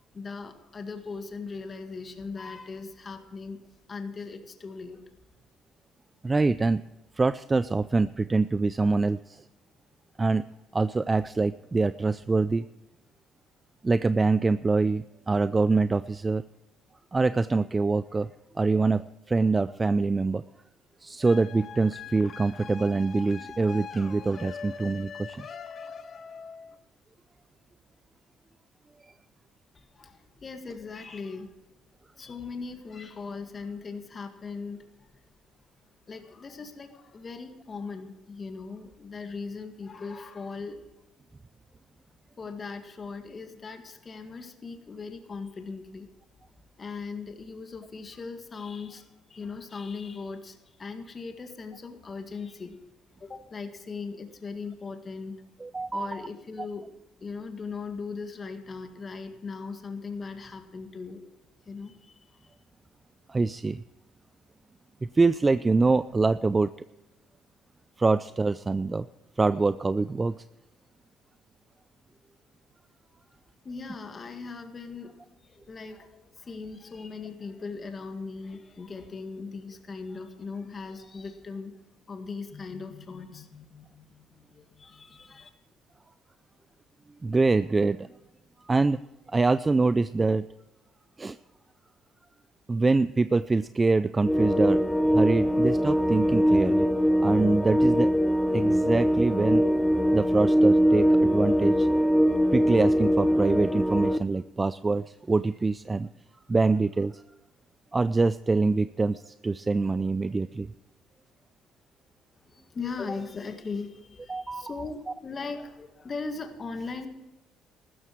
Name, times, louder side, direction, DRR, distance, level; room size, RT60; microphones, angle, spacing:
voice 1, 0.1-3.6 3.9-5.0 29.7-31.5 32.2-35.1 36.1-40.8 42.4-46.1 46.8-52.8 53.2-55.4 55.9-56.9 57.2-61.2 61.7-62.5 73.6-81.7 82.1-85.5 112.5-117.1, left 4 dB, 35° left, 6 dB, 1.8 m, -39 dB
voice 2, 6.2-6.8 7.2-9.4 10.2-10.4 10.7-12.6 13.8-16.4 17.1-18.3 18.6-20.4 21.0-25.5 55.6-56.3 63.3-63.8 65.0-66.7 68.0-69.1 69.4-70.4 87.2-88.1 88.7-89.0 89.3-90.4 91.2-91.4 92.7-94.8 95.1-96.9 97.2-98.1 98.5-99.6 100.1-101.9 102.5-106.1 106.5-107.2 107.9-110.7 114.3-114.7, right 3 dB, 25° right, 14 dB, 0.4 m, -25 dB
sound 1, 21.2-26.8, left 6 dB, 50° left, 1.3 m, -42 dB
sound 2, 94.2-104.2, equal, 10° left, 0.7 m, -22 dB
15.0 x 13.0 x 4.6 m, 0.98 s
supercardioid pair, 75°, 0 cm